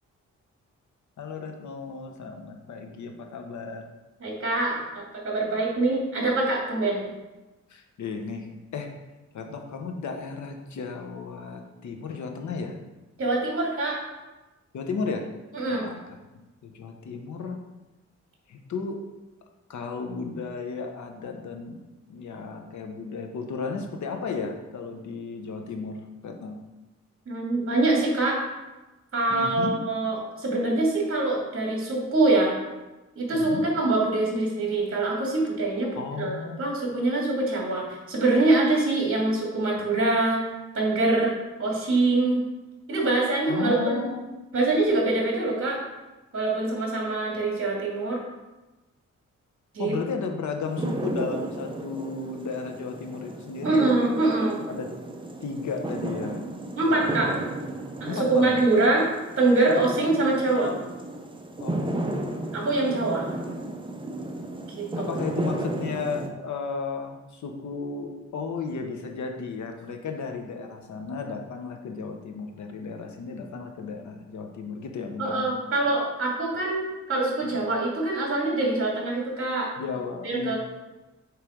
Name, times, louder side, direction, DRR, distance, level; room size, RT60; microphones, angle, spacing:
voice 1, 1.2-3.8 6.8-6.9 7.7-8.9 9.3-12.8 14.7-15.3 15.7-16.0 16.6-17.6 18.5-19.0 19.7-21.8 22.1-26.0 26.2-26.6 29.3-29.7 33.3-33.6 36.0-36.6 43.5-44.2 49.8-53.9 54.7-54.9 55.4-57.1 58.0-58.5 61.6-62.4 65.0-75.5 77.4-77.7 79.8-80.5, left 4 dB, 80° left, 4 dB, 1.0 m, -34 dB
voice 2, 4.2-7.0 13.2-14.0 15.5-15.9 27.3-28.4 29.1-32.6 33.2-40.4 40.7-41.3 41.6-42.4 42.9-44.0 44.5-45.8 46.3-48.2 49.7-49.9 53.6-54.6 56.8-57.3 58.0-59.1 59.4-60.7 62.5-63.3 64.8-65.1 75.2-79.7 80.2-80.5, right 2 dB, 45° right, -2 dB, 2.4 m, -24 dB
sound 1, 50.6-66.3, right 1 dB, 15° right, 0.6 m, -33 dB
7.8 x 3.3 x 5.1 m, 1.1 s
wide cardioid pair, 125°, 29 cm